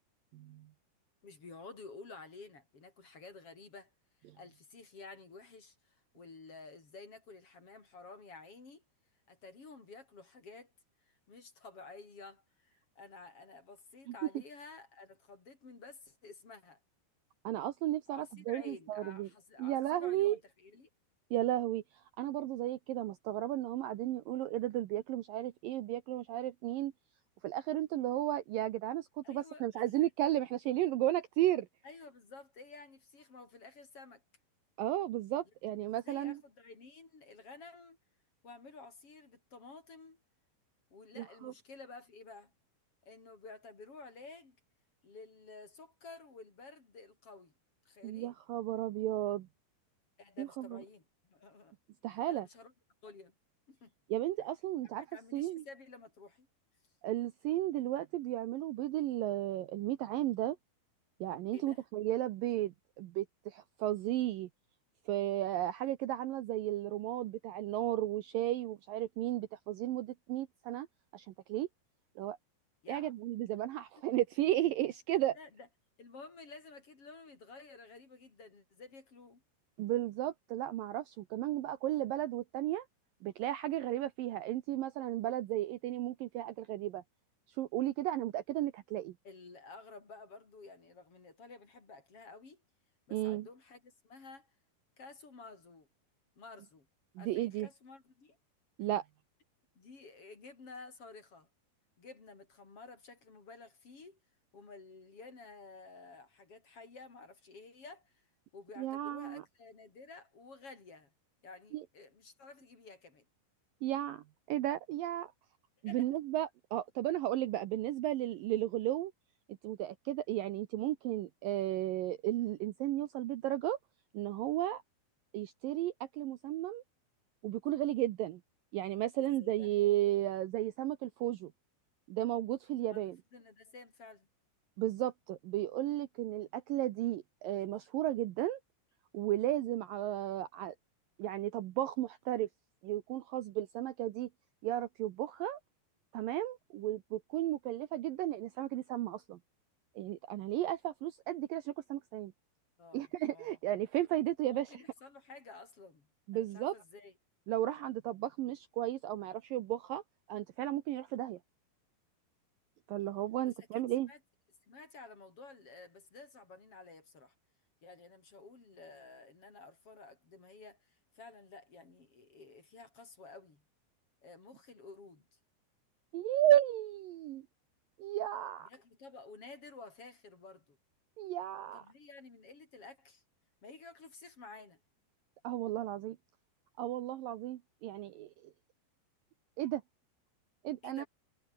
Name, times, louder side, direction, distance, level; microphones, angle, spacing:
voice 1, 0.3-0.7 14.1-14.2 17.4-19.3 19.6-20.4 21.3-21.8 22.2-26.9 27.4-31.7 34.8-36.4 41.2-41.5 48.0-49.5 50.4-50.8 52.0-52.5 54.1-55.1 55.3-55.6 57.0-60.6 61.2-64.5 65.1-70.9 71.1-71.7 72.2-72.4 72.9-75.4 79.8-82.9 83.2-87.0 87.6-89.1 93.1-93.5 97.2-97.7 98.8-99.1 108.8-109.4 111.7-111.9 113.8-115.3 115.8-119.1 119.5-123.8 124.1-124.8 125.3-126.8 127.4-128.4 128.7-131.5 132.1-133.2 134.8-138.6 139.1-140.7 141.2-142.5 142.8-144.3 144.6-145.6 146.1-149.4 150.0-152.3 152.9-154.8 156.3-156.7 157.5-160.0 160.3-161.4 162.9-164.1 176.1-177.4 178.0-178.7 181.2-181.9 185.4-186.2 186.8-188.5 189.6-189.8 190.6-191.0, right 14 dB, 70° right, 2.3 m, -34 dB
voice 2, 1.2-3.9 4.4-8.8 9.3-10.7 11.1-16.8 18.1-20.9 29.2-29.8 31.8-34.2 36.0-38.0 38.4-40.2 40.9-42.5 43.0-44.6 45.0-47.5 47.9-48.3 50.2-51.7 52.3-52.7 53.0-53.4 53.7-53.9 55.1-56.5 61.5-61.8 72.8-73.1 74.0-74.1 75.3-75.7 76.0-79.4 89.2-92.6 93.1-94.5 95.0-95.9 96.4-96.9 97.2-98.4 99.8-101.5 102.0-104.2 104.5-108.2 108.5-111.1 111.4-113.2 115.9-116.2 129.2-129.7 132.9-134.3 152.8-153.5 154.5-156.1 156.3-157.1 163.4-164.2 164.7-167.3 167.8-173.6 174.2-175.3 178.6-180.8 181.7-183.2 183.6-184.8 190.8-191.1, left 3 dB, 35° left, 4.6 m, -52 dB
omnidirectional pair, 4.8 m